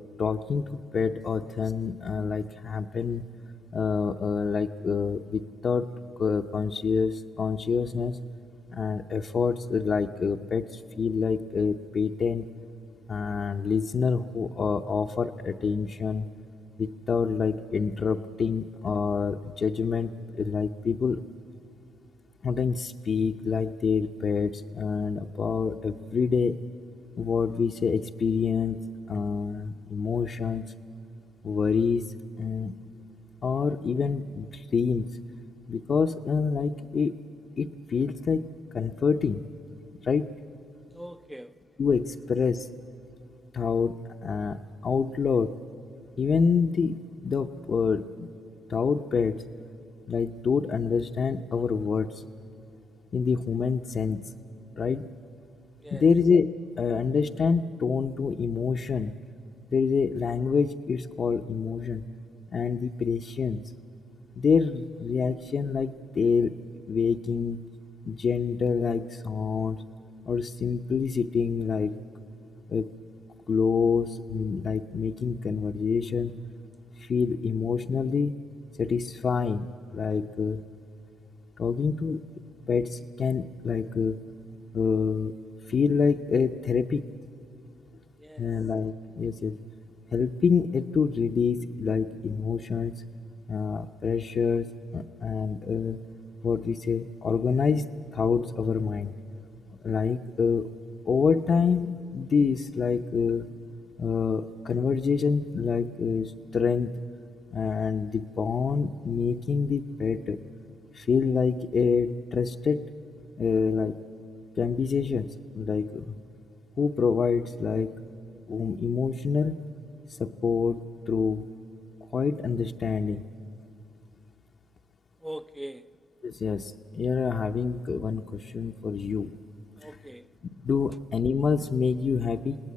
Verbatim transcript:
talking to pet often uh, like happen uh, uh, like uh, without uh, conscious consciousness and efforts like uh, pets feel like a patent and listener who uh, offer attention without like interrupting or judgment like people often speak like their pets and about everyday what we say experience uh, emotions worries um, or even dreams because uh, like it, it feels like comforting right Okay, okay. to express thought uh, out loud. Even the the uh, thought pets like don't understand our words in the human sense, right? There is Yes. a uh, understand tone to emotion. There is a language. It's called emotion and the patience. Their reaction like their waking, gentle like sounds, or simply sitting like a close, mm, like making conversation feel emotionally satisfying. Like uh, talking to pets can like uh, uh, feel like a therapy uh, Yes. like yes yes helping it to release like emotions uh, pressures uh, and uh, what we say organized thoughts of our mind like uh, over time this like uh, uh, conversation like uh, strength and the bond making the pet feel like a trusted uh, like conversations like uh, who provides like um, emotional support through quiet understanding. Okay. Yes, yes. Here I having one question for you. Okay. Do animals make you happy?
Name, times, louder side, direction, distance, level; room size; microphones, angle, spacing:
voice 1, 0.2-3.2 3.7-5.9 6.2-8.2 8.7-12.5 13.1-16.3 16.8-21.2 22.4-26.6 27.2-30.7 31.4-32.1 32.4-32.7 33.4-35.2 35.7-37.2 37.6-38.5 38.7-39.4 40.0-40.3 41.8-42.7 43.5-45.6 46.2-48.3 48.7-49.4 50.1-52.2 53.1-54.2 54.8-55.1 55.9-59.1 59.7-62.0 62.5-63.6 64.4-66.6 66.9-67.6 68.1-69.8 70.3-72.0 72.7-72.9 73.5-76.3 77.0-78.3 78.8-79.7 79.9-80.6 81.6-82.2 82.7-84.2 84.7-85.3 85.7-87.0 88.4-89.6 90.1-93.0 93.5-96.0 96.4-97.8 98.1-99.1 99.8-100.7 101.1-103.5 104.0-107.0 107.5-110.4 110.9-112.8 113.4-114.0 114.6-116.1 116.8-117.9 118.5-119.6 120.1-120.8 121.1-121.5 122.1-123.2 126.2-129.3 129.8-130.0 130.4-132.6, left 5 dB, 45° left, 0.7 m, -27 dB
voice 2, 40.9-41.6 55.8-56.0 88.2-88.5 125.2-125.9 129.8-130.3, right 1 dB, 5° right, 0.6 m, -41 dB
27.5 x 18.5 x 9.6 m
cardioid pair, 90°, 0 cm